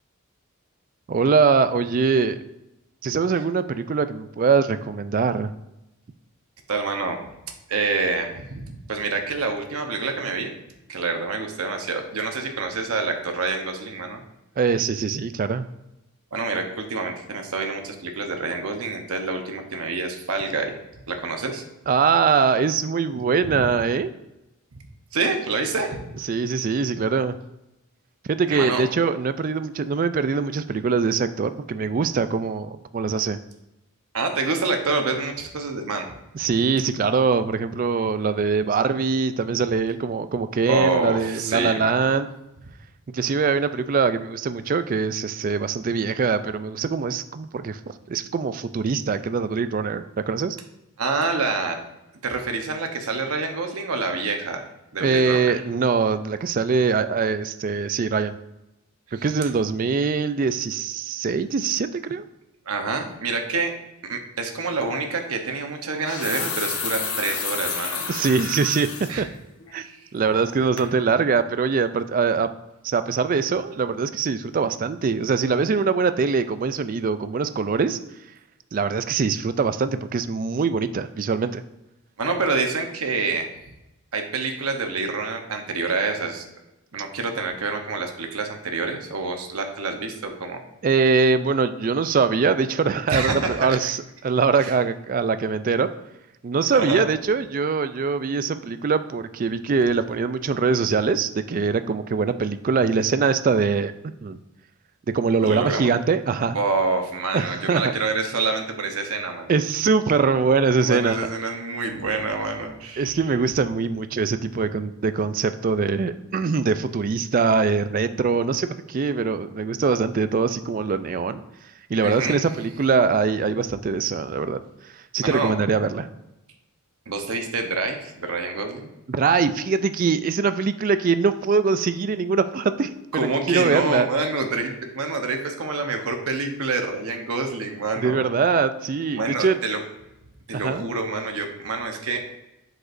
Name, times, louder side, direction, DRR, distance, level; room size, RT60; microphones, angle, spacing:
voice 1, 1.1-2.4 3.0-5.5 14.6-15.6 21.9-24.1 26.2-27.4 28.3-33.4 36.3-42.3 43.1-50.6 55.0-58.4 59.2-62.2 68.1-69.3 69.7-69.8 70.1-72.5 72.8-78.0 78.7-81.6 90.8-95.9 96.4-103.9 104.2-104.4 105.1-106.6 107.3-107.9 109.5-111.3 113.0-121.4 121.9-126.1 129.1-132.9 133.5-134.1 138.0-139.6 140.5-140.9, right 5 dB, 40° right, 11 dB, 0.3 m, -22 dB
voice 2, 6.7-7.2 7.7-10.5 10.9-14.2 16.3-20.8 21.1-21.6 23.4-23.7 24.7-24.8 25.1-26.0 28.5-28.8 34.1-36.1 40.7-42.1 51.0-51.8 52.2-54.6 54.9-55.5 59.2-59.3 62.7-63.7 64.0-68.0 69.1-69.2 69.7-70.0 82.2-83.5 84.1-86.5 86.9-90.6 93.1-93.9 94.6-94.7 96.7-97.0 105.4-105.9 106.5-109.5 110.8-113.2 122.0-122.4 125.2-125.5 127.1-128.9 133.1-138.2 139.1-139.8 140.5-142.2, right 3 dB, 80° right, 4 dB, 0.9 m, -27 dB
sound 1, 64.7-64.8 65.8-69.1 69.6-69.7 70.2-70.5 70.8-70.9, left 5 dB, 80° left, 1.0 m, -30 dB
7.8 x 6.0 x 2.6 m, 0.90 s
head